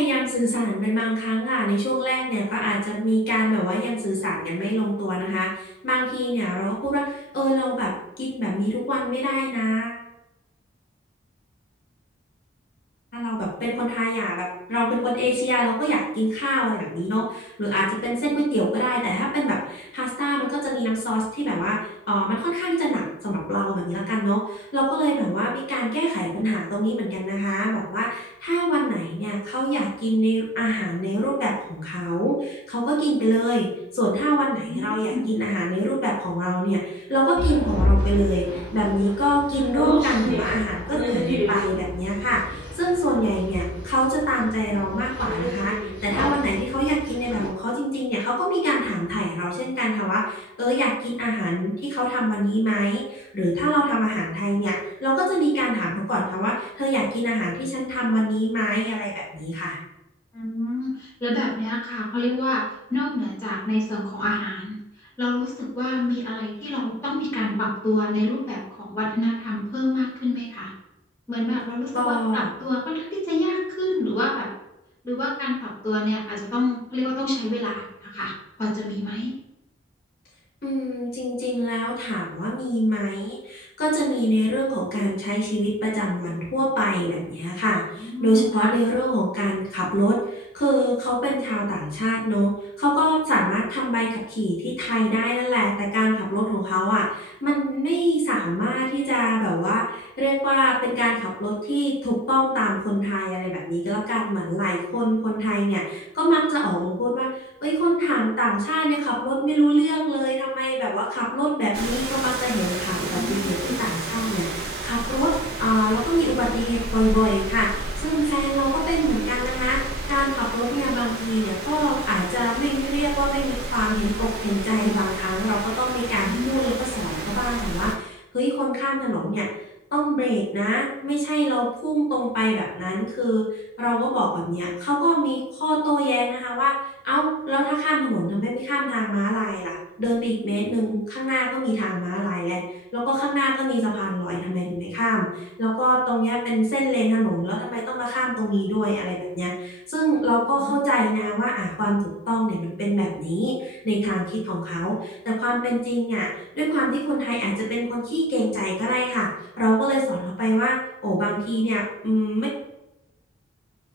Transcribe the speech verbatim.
พยายามสื่อสารเป็นบางครั้งค่ะในช่วงแรกเนี่ยก็อาจจะมีการแบบว่ายังสื่อสารกันไม่ลงตัวนะคะบางทีเนี่ยเราก็พูดว่าเออเราแบบกินแบบนี้ทุกวันไม่ได้นะถ้าเราแบบเป็นคนไทยอะแบบเราเป็นคนเอเชียเราก็อยากกินข้าวอะไรแบบนี้เนาะหรืออาจจะเป็นเส้นก๋วยเตี๋ยวก็ได้แต่ถ้าเป็นแบบพาสต้ามันก็จะมีน้ำซอสที่แบบว่าเอ่อมันค่อนข้างที่จะหนักสำหรับเราแบบนี้แล้วกันเนาะเราก็เลยแบบว่ามีการแก้ไขปัญหาตรงนี้เหมือนกันนะคะแบบว่าถ้าวันไหนเนี่ยเขาอยากกินในอาหารในรูปแบบของเขาเขาก็กินไปเลยส่วนถ้าวันไหนเราอยากกินอาหารในรูปแบบของเราเนี่ยเราก็กินของเราไปเลยแบบนี้ก็กินร่วมกันถือว่าอาหารก็เหมือนกันไปแบบเนี้ยค่ะซึ่งส่วนใหญ่เนี่ยเขาจะตามใจเรามากกว่านะคะแต่ถ้าวันไหนที่เขาอยากกินในแบบของเขาจริงๆเนี่ยเขาก็มีการถามไถ่เราเช่นกันค่ะว่าเอออยากกินอาหารที่เขาทำวันนี้ไหมหรือถ้าเราทำอาหารไทยเนี่ยเราก็จะมีการถามเขาก่อนค่ะว่าเธออยากกินอาหารที่ฉันทำวันนี้ไหมอะไรแบบนี้ค่ะ อืมแล้วแบบเนี้ยค่ะเขาเรียกว่านอกเหนือจากในส่วนของอาหารเรารู้สึกว่ามีอะไรที่เราต้องมีการปรับตัวในรูปแบบของวัฒนธรรมเพิ่มมากขึ้นไหมคะเหมือนแบบเรารู้สึกก็ว่าปรับตัวค่อนข้างที่จะยากขึ้นหรือว่าแบบหรือว่าการปรับตัวเนี่ยอาจจะต้องเขาเรียกว่าต้องใช้เวลาอะค่ะพอจะมีไหมอืมจริงๆแล้วถามว่ามีไหมก็จะมีในเรื่องของการใช้ชีวิตประจำวันทั่วไปแบบเนี้ยค่ะอืโดยมเฉพาะในค่ะเรื่องของการขับรถคือเขาเป็นชาวต่างชาติเนาะเขาก็สามารถทำใบขับขี่ที่ไทยได้นั่นแหละแต่การขับรถของเขาอะมันไม่สามารถที่จะแบบว่าเรียกว่าเป็นการขับรถที่ถูกต้องตามคนไทยอะไรแบบนี้ก็แล้วกันเหมือนหลายคนคนไทยเนี่ยก็มักจะออกมาพูดว่า เฮ้ยคนถามต่างชาติเนี่ยขับรถไม่รู้เรื่องเลยทำไมแบบว่าขับรถแบบนี้ก็มักจะเห็นข่าวอุบัติเหตุที่ต่างชาติเนี่ยขับรถอ่าแล้วก็มีอุบัติเหตุบ่อยๆค่ะซึ่งแฟนเราก็เป็นเหมือนกันนะคะการขับรถเนี่ยบางทีเนี่ยก็อาจจะไม่เรียกว่าไม่มีความเห็นอกเห็นใจบางครั้งเราก็ต้องมีการพูดแล้วก็สอนเขาบ้างค่ะว่าเฮ้ยคนข้ามถนนเนี่ยต้องเบรกนะไม่ใช่เราพุ่งตรงไปแบบนั้นคือเราก็บอกแบบเนี้ยเขาก็มีข้อโต้แย้งนะคะว่า เอ้าแล้วถ้าข้ามถนนทำไมไม่ข้ามทางม้าลายล่ะเดินไปอีกเมตรหนึ่งข้างหน้าก็มีทางม้าลายแล้วแล้วก็ข้างหน้าก็มีสะพานลอยทำไมถึงไม่ข้ามแล้วก็ตรงเนี้ยเป็นเส้นเลนถนนแล้วทำไมต้องมาข้ามตรงนี้ด้วยอะไรแบบเนี้ยซึ่งเราก็เข้าใจนะว่าอ่าความถูกต้องเนี่ยมันเป็นแบบนี้ในทางคิดของเขาแต่ความเป็นจริงอะด้วยความที่คนไทยอาจจะเป็นคนขี้เกรงใจก็ได้ค่ะเราก็เลยสอนเขาไปว่าโอ้บางทีเนี่ยอืมไม่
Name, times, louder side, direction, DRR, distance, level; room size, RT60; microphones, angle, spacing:
voice 1, 0.0-7.9 8.2-10.0 13.1-21.8 22.1-33.7 33.9-45.7 46.0-59.8 71.9-72.5 80.6-92.5 92.8-115.3 115.6-119.8 120.1-129.5 129.9-136.8 137.0-142.6 142.9-152.0 152.3-159.3 159.6-160.8 161.0-162.5, equal, 50° left, -4 dB, 0.6 m, -24 dB
voice 2, 34.6-35.2 60.3-62.6 62.9-64.7 65.2-70.7 71.3-74.5 75.0-77.8 78.1-78.3 78.6-79.3 88.0-88.7 113.1-113.7 126.1-126.5 140.4-140.6 140.9-141.0 150.6-150.7, left 1 dB, 15° left, -7 dB, 0.7 m, -27 dB
sound 1, 37.4-47.5, left 1 dB, 70° right, 0.7 m, -28 dB
Rain, 111.7-127.9, right 2 dB, 55° right, 0.3 m, -31 dB
2.3 x 2.1 x 2.6 m, 0.90 s
head